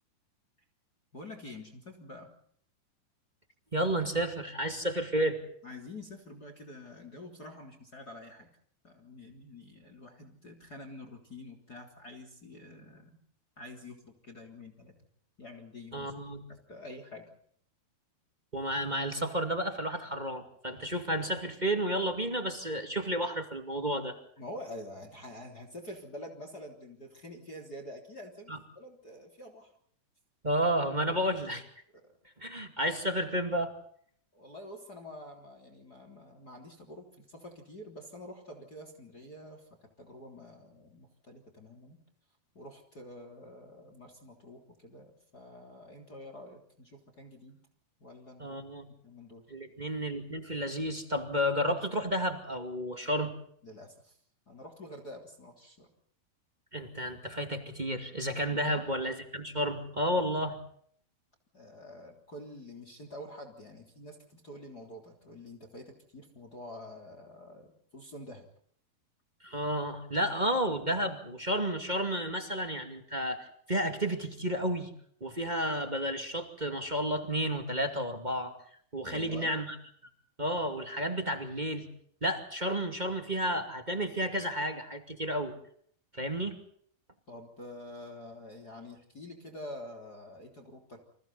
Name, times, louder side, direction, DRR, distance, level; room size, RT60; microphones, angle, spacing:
voice 1, 1.1-2.3 5.6-8.5 8.8-13.1 13.6-14.9 15.4-16.1 16.5-17.3 24.4-29.7 31.1-31.2 31.9-32.1 34.3-42.0 42.6-47.6 48.0-48.6 49.0-49.4 53.6-54.2 54.5-55.9 58.4-58.8 61.5-68.5 79.0-79.5 87.3-91.0, left 1 dB, 25° left, 6 dB, 3.6 m, -47 dB
voice 2, 3.7-5.4 15.9-16.4 18.5-24.1 28.5-28.6 30.4-31.6 32.4-33.7 48.4-48.9 49.5-53.3 56.7-60.6 69.4-74.9 75.2-78.5 78.9-79.8 80.4-81.9 82.2-85.5 86.1-86.6, equal, 15° right, 5 dB, 1.7 m, -31 dB
29.5 x 28.0 x 4.2 m, 0.63 s
omnidirectional pair, 4.4 m